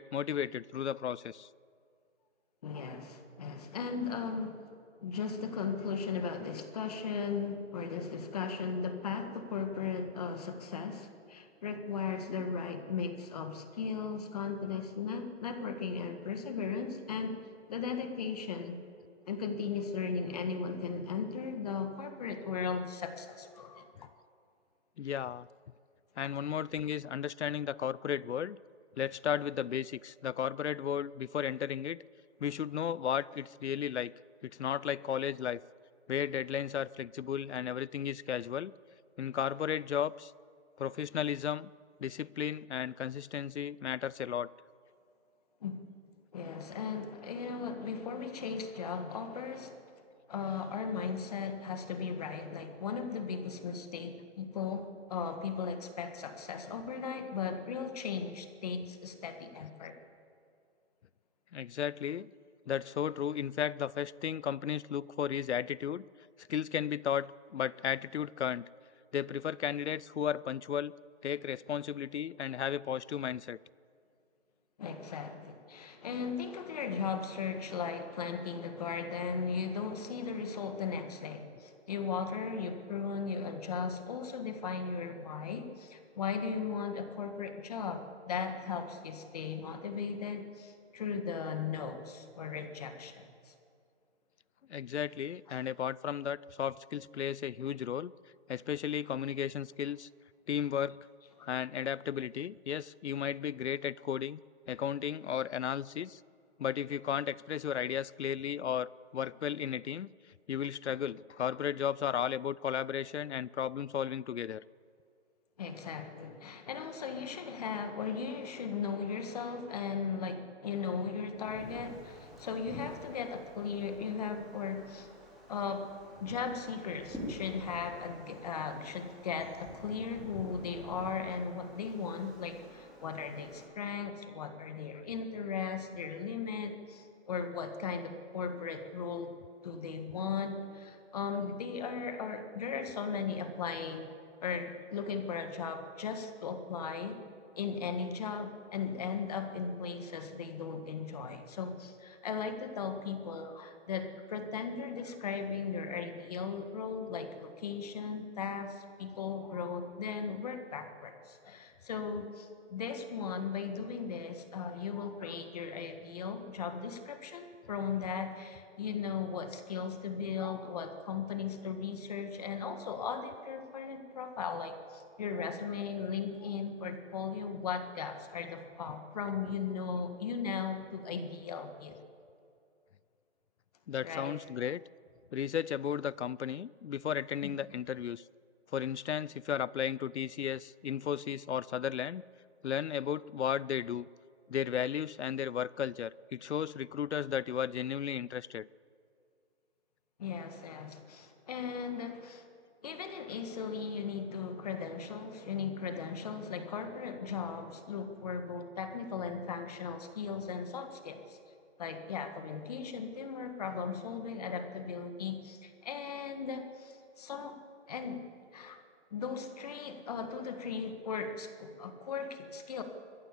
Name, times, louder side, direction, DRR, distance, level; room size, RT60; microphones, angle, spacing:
voice 1, 0.0-1.5 25.0-25.5 26.2-28.6 29.0-32.0 32.4-34.1 34.4-35.6 36.1-38.7 39.2-40.3 40.8-41.7 42.0-44.5 61.5-62.3 62.7-66.0 66.5-68.7 69.1-70.9 71.2-73.6 94.7-98.1 98.5-100.1 100.5-101.0 101.5-104.4 104.7-106.2 106.6-110.1 110.5-114.6 183.9-184.8 185.3-188.2 188.7-192.2 192.6-194.1 194.5-198.7, left 9 dB, 70° left, 22 dB, 0.6 m, -34 dB
voice 2, 2.6-4.6 5.0-17.4 17.7-18.8 19.3-23.8 45.6-45.8 46.3-49.9 50.3-59.9 74.8-93.5 95.5-95.6 101.4-101.5 115.6-125.1 125.5-125.9 126.2-139.3 139.6-144.1 144.4-147.2 147.6-182.0 184.0-184.3 187.4-187.5 200.2-202.5 202.8-211.4 211.8-217.6 217.9-218.2 218.5-218.8 219.1-222.8, left 6 dB, 35° left, 7 dB, 1.7 m, -37 dB
Wind, 121.3-133.6, left 1 dB, ahead, 3.7 m, -49 dB
22.0 x 15.0 x 8.2 m, 2.4 s
hypercardioid pair, 170°, 35 cm